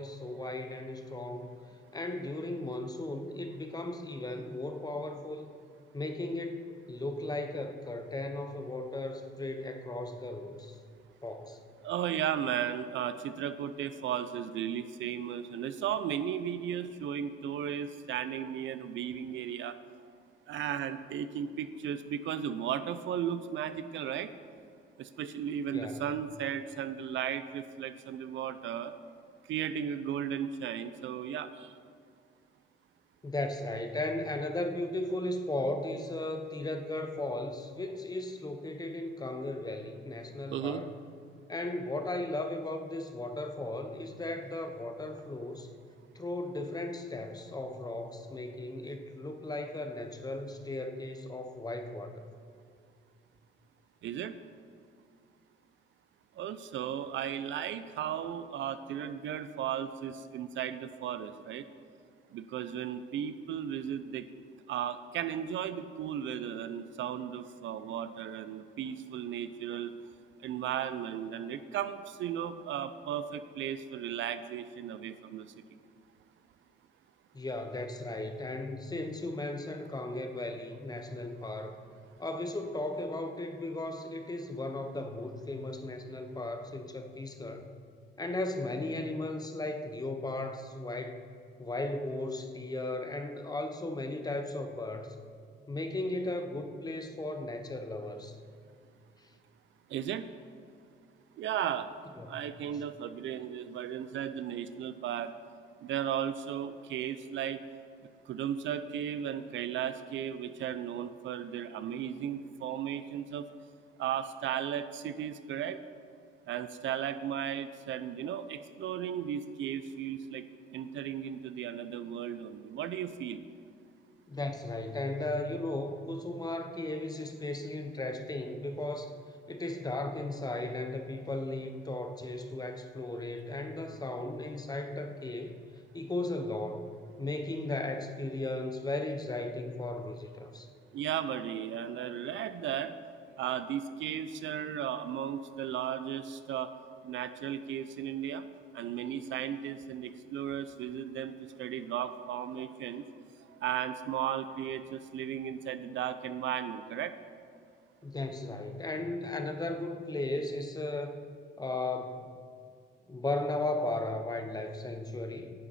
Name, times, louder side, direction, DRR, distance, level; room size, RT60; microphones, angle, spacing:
voice 1, 0.0-1.6 1.9-5.5 5.9-10.8 11.2-11.6 25.7-26.1 33.2-40.9 41.5-45.7 46.1-52.1 77.3-81.8 82.2-87.7 88.2-91.2 91.6-95.1 95.7-98.4 102.2-102.4 124.3-129.1 129.5-135.6 135.9-136.9 137.2-140.7 158.0-161.2 161.6-162.3 163.1-165.5, left 2 dB, 20° left, 7 dB, 0.8 m, -36 dB
voice 2, 11.8-19.7 20.5-24.3 25.0-28.9 29.5-31.7 40.5-40.8 54.0-54.3 56.4-61.6 62.3-64.3 64.7-69.9 70.4-75.5 99.9-100.3 101.4-101.9 102.2-105.3 105.8-107.6 108.3-113.5 114.0-115.8 116.5-120.4 120.7-123.4 140.9-142.9 143.4-146.7 147.0-148.5 148.7-153.0 153.5-157.1, right 9 dB, 70° right, 12 dB, 0.5 m, -35 dB
10.5 x 7.3 x 4.2 m, 2.3 s
cardioid pair, 90°, 20 cm